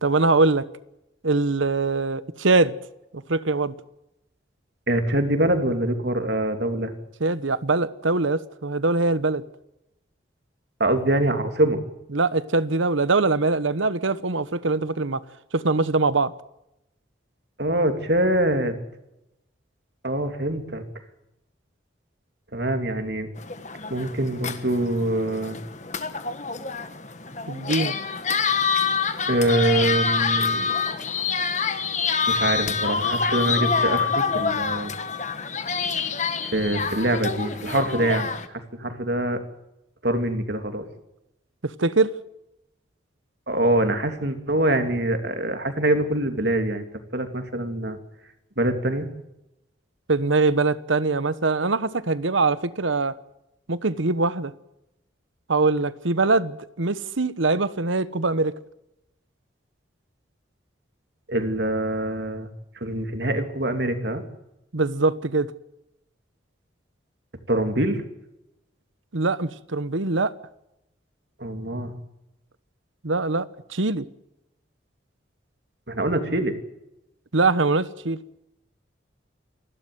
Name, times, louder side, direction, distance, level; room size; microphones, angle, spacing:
voice 1, 0.0-0.7 1.2-2.7 3.3-3.7 7.2-9.4 12.1-15.2 15.5-16.3 27.5-28.0 41.6-42.1 50.1-53.2 53.7-54.5 55.5-58.6 64.7-65.5 69.1-70.3 73.0-74.0 77.3-78.2, right 3 dB, 85° right, 1.2 m, -22 dB
voice 2, 4.9-6.9 10.8-11.8 17.6-18.8 20.0-20.8 22.5-23.3 23.9-25.6 29.3-30.9 32.3-34.9 36.5-39.4 40.0-40.9 43.5-46.8 47.1-48.0 48.6-49.1 61.3-62.5 62.7-64.2 67.5-68.0 71.4-71.9 75.9-76.5, right 1 dB, 60° right, 3.0 m, -24 dB
sound 1, 23.4-38.5, left 5 dB, 35° left, 1.5 m, -26 dB
28.5 x 12.5 x 9.1 m
head